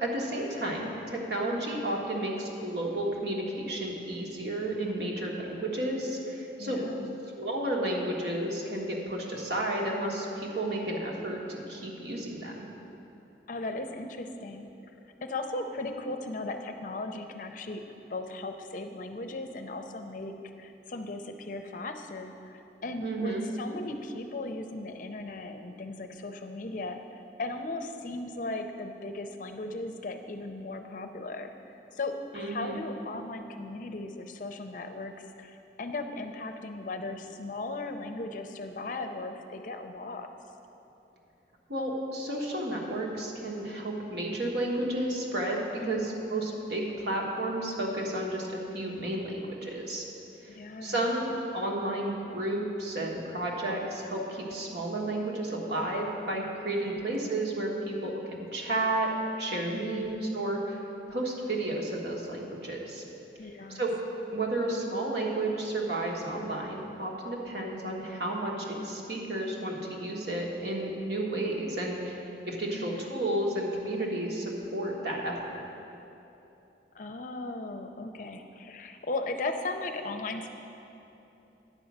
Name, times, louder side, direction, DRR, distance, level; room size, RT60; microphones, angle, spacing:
voice 1, 0.0-6.8 7.4-12.7 23.0-23.4 32.3-32.8 41.7-50.0 50.4-59.1 59.4-60.8 61.1-63.0 63.7-63.9 64.3-75.3, right 1 dB, 70° right, -2 dB, 1.5 m, -32 dB
voice 2, 6.6-7.2 13.5-14.7 15.2-17.8 18.1-27.0 27.4-31.5 31.9-40.3 45.8-46.0 50.5-51.1 56.8-57.2 59.7-60.2 63.4-63.8 72.7-73.2 76.9-80.5, left 2 dB, 45° left, 6 dB, 0.5 m, -37 dB
10.0 x 5.2 x 7.3 m, 2.9 s
head